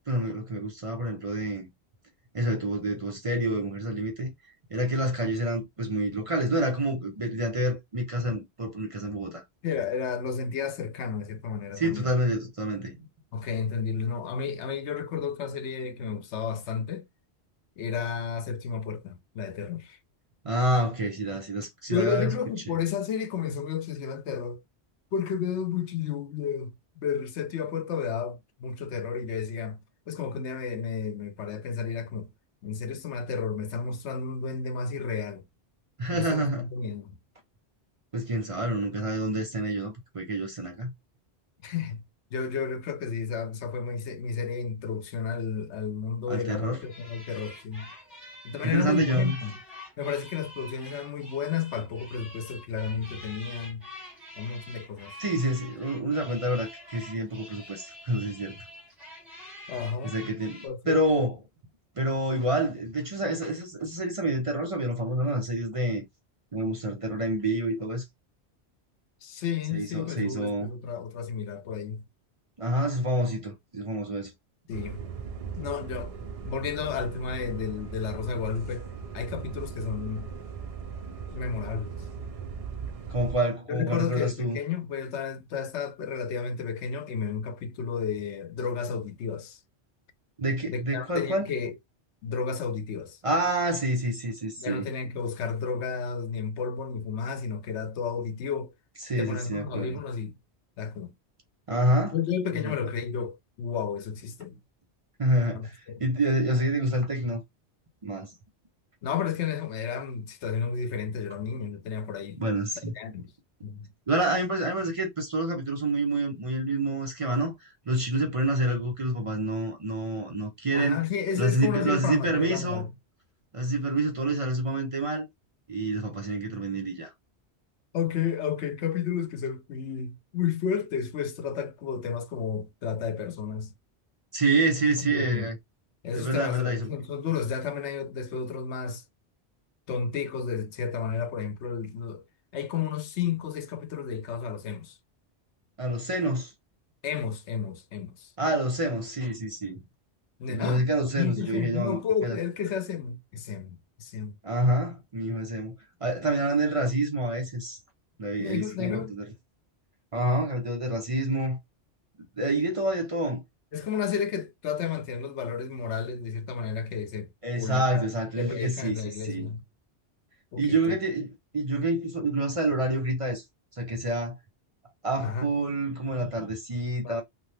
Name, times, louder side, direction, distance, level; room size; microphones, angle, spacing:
voice 1, 0.1-1.7 2.3-4.3 4.7-9.4 11.8-13.0 20.4-22.3 22.7-22.8 36.0-36.7 38.1-40.9 46.3-46.8 48.6-49.3 55.2-58.6 60.0-61.4 62.0-66.0 66.5-68.0 69.7-70.7 72.6-74.3 83.1-84.6 90.4-91.5 93.2-94.9 99.0-100.0 101.7-102.2 102.6-102.9 105.2-105.6 106.0-107.4 108.0-108.3 112.4-112.9 114.1-117.5 117.9-121.0 121.4-122.8 123.5-125.2 125.7-127.1 134.3-135.6 136.2-136.9 145.8-146.5 148.4-149.8 150.5-152.4 154.4-155.7 156.0-157.8 158.2-159.3 160.1-161.6 162.4-163.4 167.4-169.0 169.2-169.5 170.6-173.4 173.8-174.4 175.0-177.2, right 1 dB, 35° right, 0.8 m, -28 dB
voice 2, 9.6-12.1 13.3-17.0 17.8-20.0 21.9-24.6 25.1-29.8 30.1-32.3 32.6-35.4 36.1-37.2 41.6-42.0 42.3-47.9 48.4-49.6 50.0-53.9 54.4-55.2 59.7-60.2 60.6-61.0 69.2-72.0 74.7-75.0 75.6-76.1 76.4-78.9 79.1-80.3 81.3-81.9 83.7-89.6 90.7-91.7 92.2-93.2 94.6-98.7 99.2-100.4 100.8-101.1 102.1-104.6 105.5-106.0 109.0-112.4 113.0-113.3 113.6-113.9 120.7-122.9 127.9-133.7 135.1-135.5 136.0-139.0 139.9-142.2 142.5-145.0 147.0-148.3 150.4-150.9 151.2-154.4 158.4-159.2 163.7-167.3 167.6-169.6 170.5-170.9 175.2-175.5 177.0-177.2, left 7 dB, 80° left, 0.9 m, -32 dB
sound 1, 46.8-60.7, left 1 dB, ahead, 1.4 m, -46 dB
sound 2, 74.7-83.4, right 6 dB, 70° right, 0.3 m, -38 dB
2.9 x 2.2 x 3.3 m
omnidirectional pair, 1.2 m